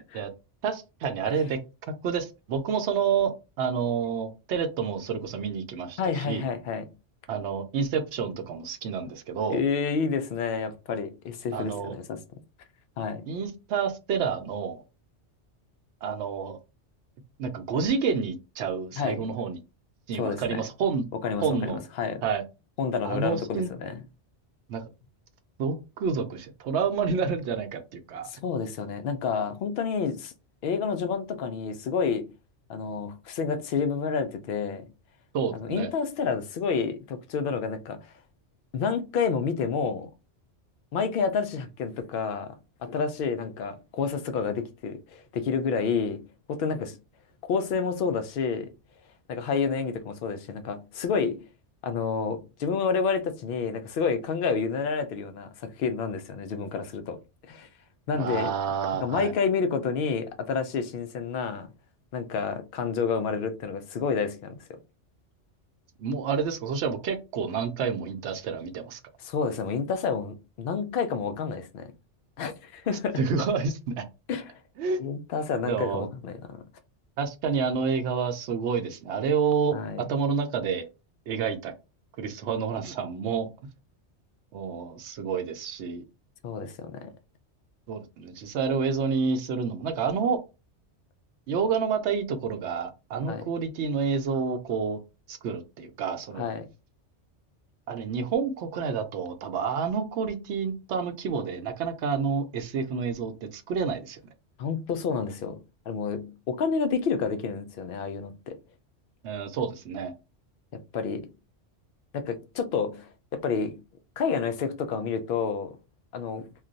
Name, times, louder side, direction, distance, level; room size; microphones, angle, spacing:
voice 1, 0.6-1.6 2.0-3.3 3.6-6.5 7.3-9.6 11.5-11.9 13.3-14.8 16.0-16.6 17.4-19.6 20.1-21.0 21.4-21.8 22.2-22.4 23.0-23.7 24.7-24.8 25.6-28.3 35.3-35.9 58.1-59.3 66.0-69.0 73.2-74.0 74.8-75.0 75.7-76.1 77.2-80.9 81.3-81.7 82.2-83.5 84.5-86.0 87.9-90.4 91.5-95.0 95.3-96.5 97.9-104.2 109.2-110.1, right 6 dB, 75° right, 0.9 m, -29 dB
voice 2, 6.0-6.9 9.5-12.2 13.0-13.3 19.0-19.3 20.2-20.6 21.1-22.2 22.8-24.0 28.2-30.3 30.6-32.3 32.7-34.9 35.5-38.1 38.7-40.1 40.9-42.6 42.8-47.0 47.4-48.7 49.3-51.5 51.8-57.7 58.1-58.5 59.0-61.7 62.1-64.6 69.2-71.9 72.4-73.2 74.3-74.5 75.0-76.6 79.7-80.0 86.4-87.1 93.3-93.5 96.4-96.7 104.6-108.6 110.7-111.3 112.1-113.8 114.2-115.8 116.1-116.5, left 5 dB, 60° left, 0.6 m, -29 dB
2.4 x 2.2 x 3.8 m
omnidirectional pair, 1.2 m